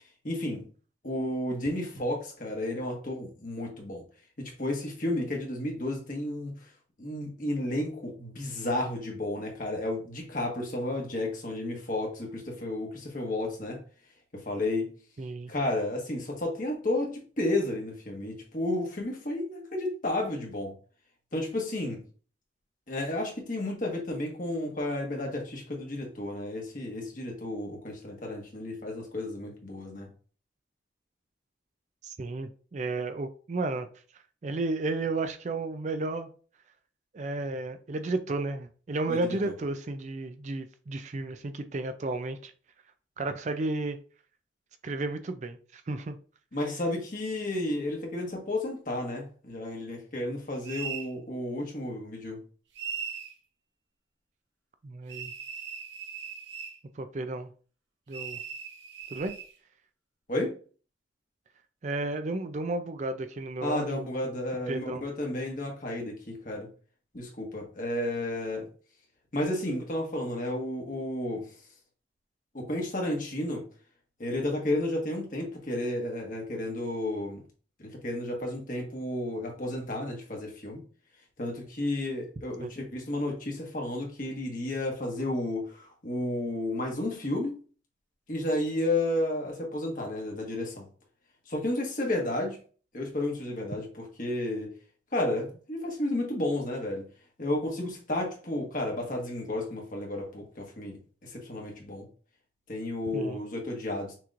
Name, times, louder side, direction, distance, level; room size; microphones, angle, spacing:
voice 1, 0.2-0.7 1.0-4.0 4.4-6.7 7.0-13.8 14.3-14.9 15.5-20.7 21.3-22.0 22.9-30.1 39.1-39.5 46.5-52.4 60.3-60.6 63.6-66.7 67.1-68.7 69.3-71.5 72.5-73.7 74.2-77.4 77.8-80.8 81.4-87.6 88.3-90.9 91.5-92.6 92.9-94.7 95.1-97.1 97.4-102.1 102.7-104.2, left 1 dB, 45° left, 1.4 m, -32 dB
voice 2, 15.2-15.5 32.0-33.9 34.4-36.3 37.1-42.5 43.2-44.0 44.8-46.2 54.8-55.3 57.0-57.5 58.1-58.4 59.1-59.3 61.8-64.1 64.7-65.0 82.6-82.7 103.1-103.4, right 2 dB, 40° right, 0.4 m, -33 dB
sound 1, 50.6-51.1 52.7-53.3 55.1-56.8 58.1-59.5, right 7 dB, 75° right, 0.9 m, -39 dB
6.0 x 3.0 x 2.5 m
head